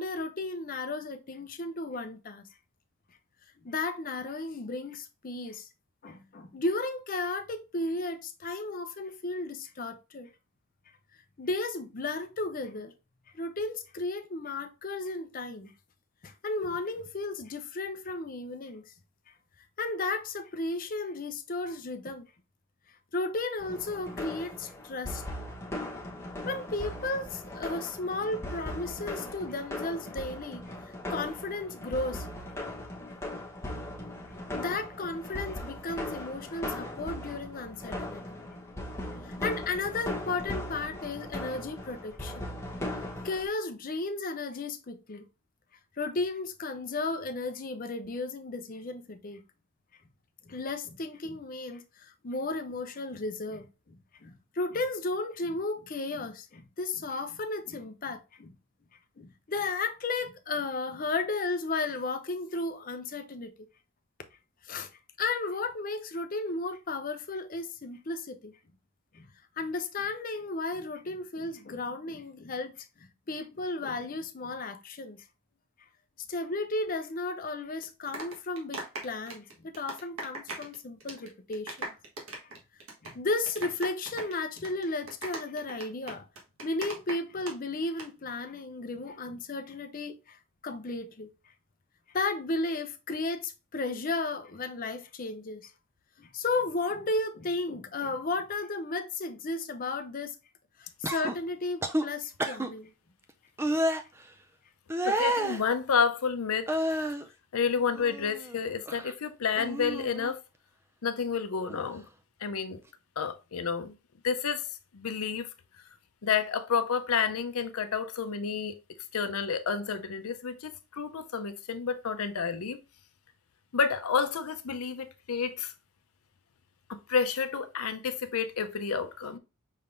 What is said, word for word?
A routine narrows attention to one task. That narrowing brings peace. During chaotic periods, time often feels distorted. Days blur together. Routines create markers in time, and morning feels different from evenings. And that separation restores rhythm. Routine also creates trust. When people uh, small promises to themselves daily, confidence grows. That confidence becomes emotional support during uncertainty. And another important part is energy protection. Chaos drains energies quickly. Routines conserve energy by reducing decision fatigue. Less thinking means more emotional reserve. Routines don't remove chaos, they soften its impact. They act like uh, hurdles while walking through uncertainty. And what makes routine more powerful is simplicity. Understanding why routine feels grounding helps people value small actions. Stability does not always come from big plans, it often comes from simple repetitions. This reflection naturally leads to another idea. Many people believe in planning remove uncertainty completely. That belief creates pressure when life changes. So, what do you think? Uh, what are the myths exist about this certainty plus planning? Okay, I think one powerful myth I really want to address here is that if you plan well enough, nothing will go wrong. I mean, uh, you know, this is believed that a proper planning can cut out so many external uncertainties, which is true to some extent, but not entirely. But also, this belief it creates a pressure to anticipate every outcome.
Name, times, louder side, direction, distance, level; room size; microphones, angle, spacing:
voice 1, 0.0-2.4 3.6-5.7 6.0-10.3 11.4-12.9 13.3-15.7 16.2-18.8 19.8-22.3 23.1-25.2 26.4-30.6 31.1-32.3 33.3-34.1 34.5-38.8 39.1-42.5 43.2-45.3 46.0-49.4 50.5-58.5 59.2-63.5 64.6-64.9 65.2-68.5 69.1-69.3 69.6-72.7 73.3-75.2 76.3-81.9 83.0-86.3 86.6-90.4 90.6-91.3 92.1-95.7 96.2-100.3 100.8-102.9, left 3 dB, 40° left, 0.6 m, -34 dB
sound 1, 23.6-43.5, left 1 dB, 15° left, 0.9 m, -39 dB
sound 2, 77.8-80.8 81.0-81.3 81.5-87.5 87.8-88.1, right 2 dB, 70° right, 1.3 m, -39 dB
sound 3, 101.0-101.4 101.8-102.0 102.4-102.7 103.6-104.0 104.9-105.6 106.7-107.3 107.7-108.6 108.9-109.1 109.6-110.3 111.6-111.8, right 1 dB, 10° right, 0.3 m, -30 dB
voice 2, 105.0-106.7 107.5-110.4 111.0-112.0 112.4-112.8 113.2-113.9 114.2-114.7 114.9-115.5 116.2-118.8 119.1-122.8 123.7-125.7 126.9-129.4, left 6 dB, 85° left, 0.6 m, -30 dB
5.6 x 3.5 x 2.5 m
head